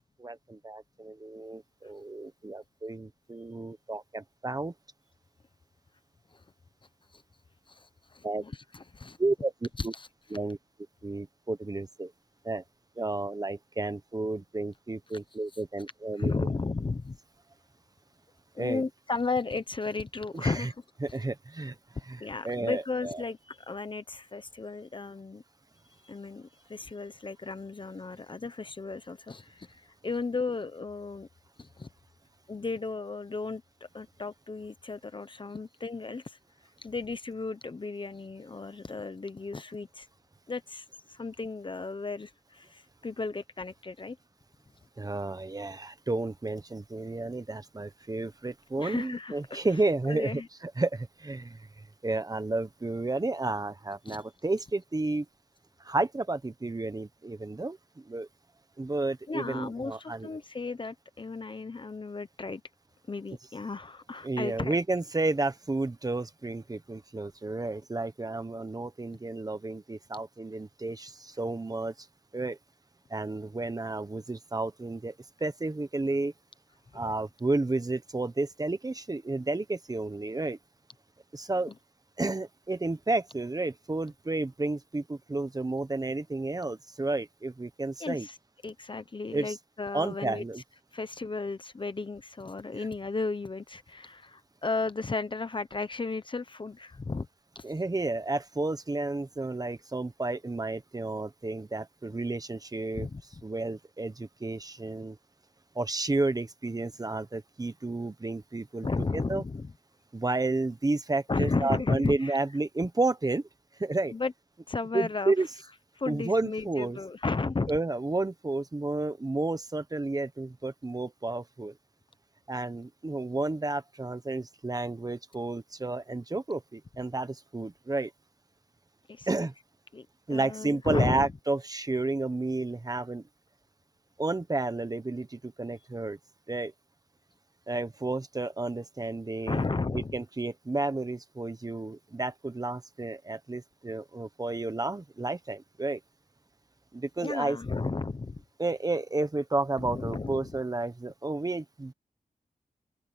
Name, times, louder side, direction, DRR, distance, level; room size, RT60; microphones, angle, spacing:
voice 1, 0.2-4.7 8.2-8.4 9.2-9.9 10.3-10.6 11.0-12.1 12.4-12.6 13.0-16.3 18.6-18.8 20.3-20.7 21.0-21.7 22.0-23.2 45.0-51.7 52.0-55.3 55.8-58.3 58.8-60.4 64.2-71.9 72.3-72.6 73.1-75.1 75.4-76.3 76.9-80.6 81.3-81.7 82.2-88.3 89.3-89.5 89.9-90.6 92.7-92.8 97.6-103.1 103.4-105.2 105.7-109.4 110.1-113.5 113.8-114.1 114.9-115.5 116.1-117.0 117.7-121.7 122.5-128.1 129.3-129.5 130.3-133.2 134.2-136.2 136.5-136.7 137.7-139.6 139.9-146.0 146.9-147.6 148.6-151.9, right 2 dB, 25° right, 1.2 m, -31 dB
voice 2, 8.1-9.2 9.8-10.1 16.2-17.2 18.5-20.7 22.2-25.4 26.0-31.3 31.6-31.9 32.5-36.4 36.8-40.1 40.5-44.2 48.8-49.6 50.1-50.5 54.1-54.2 59.3-62.6 63.1-64.8 76.9-77.1 88.0-88.4 88.6-90.4 90.9-97.3 97.5-97.6 103.0-103.2 108.8-109.7 111.3-112.4 114.1-114.3 114.7-115.3 116.0-117.7 129.1-129.3 129.9-131.3 139.5-140.1 147.2-148.4 149.8-150.6, left 3 dB, 30° left, 0.9 m, -34 dB
open air
wide cardioid pair, 145°, 16 cm